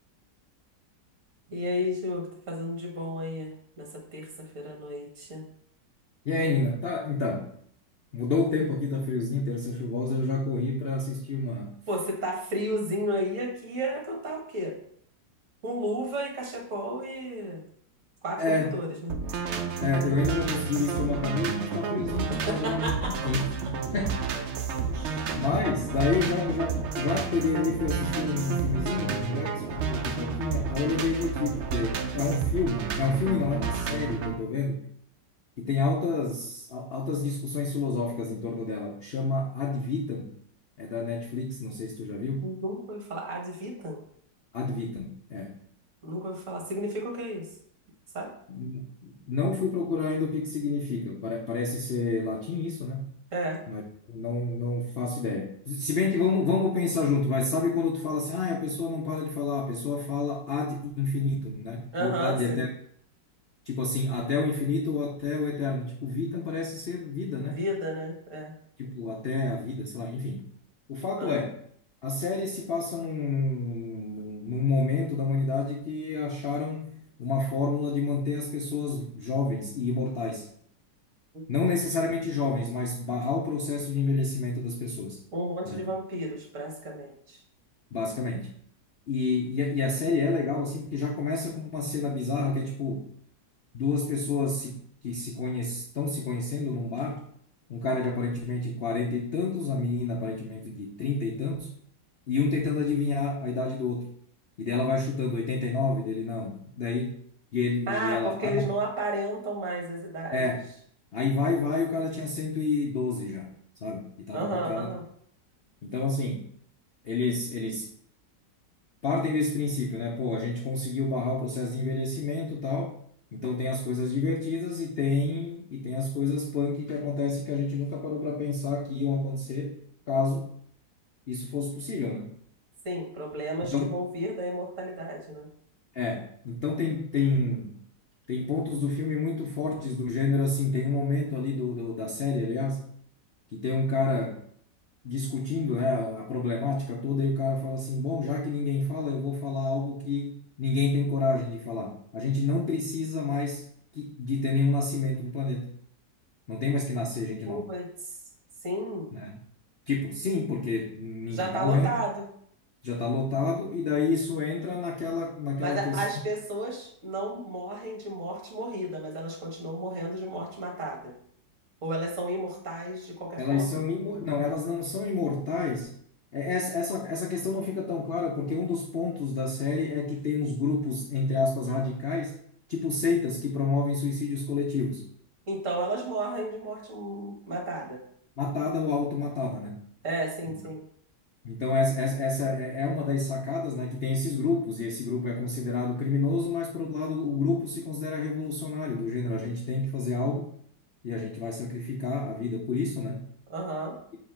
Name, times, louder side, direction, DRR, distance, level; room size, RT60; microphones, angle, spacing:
voice 1, 1.5-5.4 11.9-14.7 15.6-17.6 18.2-19.1 22.5-23.1 24.9-25.3 42.4-44.0 46.0-47.5 48.1-48.3 53.3-53.6 61.9-62.6 67.5-68.5 71.2-71.4 81.3-81.4 85.3-87.4 107.9-110.4 114.3-115.0 132.8-135.5 157.5-158.2 158.6-159.1 161.3-162.2 165.6-171.1 171.8-173.8 185.5-188.0 190.0-190.8 203.5-204.0, right 1 dB, 50° right, 0 dB, 1.6 m, -32 dB
voice 2, 6.2-7.5 8.1-11.7 18.4-18.8 19.8-23.0 23.2-24.2 25.0-34.9 35.6-40.3 40.8-42.5 44.5-45.5 48.5-53.1 53.7-53.8 54.1-62.7 63.7-67.6 68.8-70.5 70.9-71.5 72.0-80.5 81.5-85.2 85.6-85.8 87.9-88.5 89.1-93.1 93.7-97.2 97.7-101.7 102.3-104.1 104.6-107.2 107.5-108.7 110.3-110.6 111.1-113.5 113.8-114.9 115.8-116.4 117.0-117.9 119.0-123.0 123.3-129.8 130.1-130.5 131.3-132.3 133.6-134.0 135.9-137.8 138.3-142.9 143.5-144.4 145.0-153.7 153.9-155.7 156.5-157.7 159.1-159.3 159.9-161.9 162.8-166.0 173.4-175.9 176.3-182.4 182.7-185.0 188.4-189.8 190.5-190.6 191.4-200.5 201.0-203.3, left 4 dB, 80° left, 1 dB, 0.5 m, -29 dB
sound 1, 19.1-34.3, right 6 dB, 75° right, 0.6 m, -31 dB
7.2 x 3.0 x 4.4 m, 0.65 s
omnidirectional pair, 1.9 m